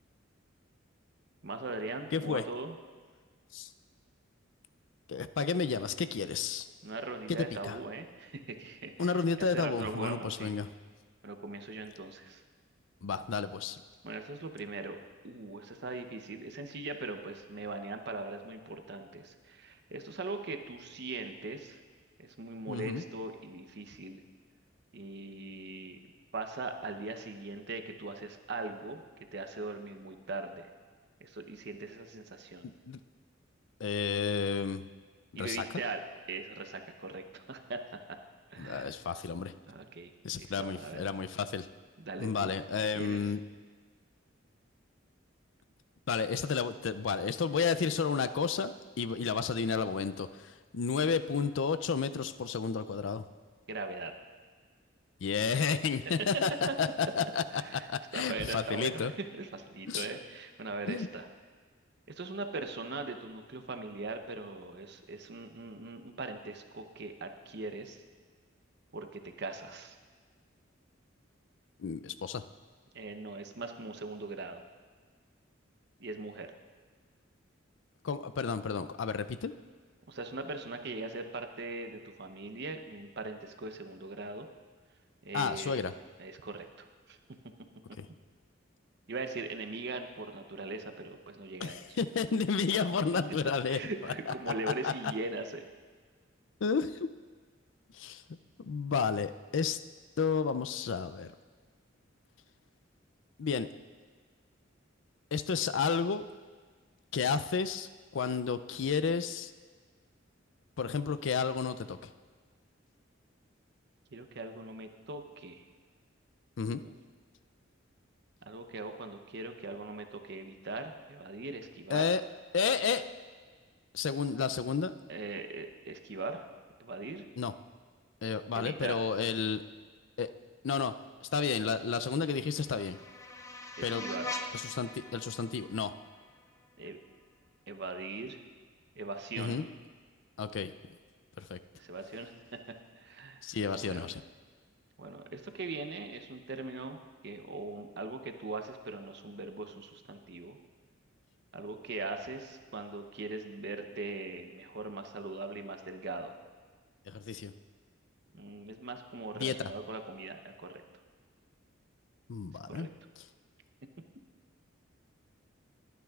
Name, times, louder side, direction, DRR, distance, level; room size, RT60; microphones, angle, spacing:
voice 1, 1.4-2.8 6.8-10.5 11.2-12.4 14.0-15.0 15.2-21.8 22.2-24.2 24.9-26.0 26.3-29.0 29.3-30.7 31.2-32.7 35.4-36.0 36.3-38.2 38.5-38.9 39.7-40.1 40.4-41.0 42.0-42.5 42.9-43.2 50.9-51.1 53.7-54.1 56.3-56.7 57.5-57.9 58.1-61.3 62.1-68.0 68.9-70.0 72.9-74.6 76.0-76.5 80.1-84.5 85.2-85.8 86.2-87.2 89.1-92.0 93.7-95.6 114.1-115.6 116.7-116.9 118.4-122.1 125.1-126.4 126.8-127.2 128.5-129.0 133.8-134.4 136.8-137.0 137.7-138.4 139.0-139.6 141.7-142.3 143.0-143.5 143.8-144.1 145.0-147.0 147.2-150.6 151.5-156.3 158.3-160.8 162.7-162.9, right 3 dB, 55° right, 7 dB, 0.8 m, -40 dB
voice 2, 2.1-2.4 3.5-3.7 5.1-6.7 7.3-7.8 9.0-10.7 13.0-13.8 22.7-23.0 32.6-33.0 33.8-34.8 35.4-35.6 38.6-39.5 40.2-41.7 42.2-43.4 46.1-53.3 55.2-56.5 56.8-59.1 59.9-60.1 60.9-61.1 71.8-72.4 78.0-79.5 85.3-85.9 88.0-88.1 91.6-94.5 94.8-94.9 96.6-97.1 97.9-98.2 98.6-99.8 100.2-101.3 103.4-103.7 105.3-106.2 107.1-109.5 110.8-112.1 116.6-116.8 121.9-122.2 122.5-123.0 123.9-124.9 127.4-127.5 128.2-129.6 130.2-130.3 130.6-130.9 131.2-133.0 133.8-134.0 134.5-135.9 139.4-139.6 140.4-140.7 141.4-141.6 143.4-144.2 157.1-157.5 159.4-159.7 162.3-162.9 163.2-163.3, left 5 dB, 70° left, 13 dB, 0.4 m, -32 dB
sound 1, 132.1-137.0, left 2 dB, 15° left, 0.5 m, -43 dB
21.5 x 9.4 x 2.4 m, 1.5 s
head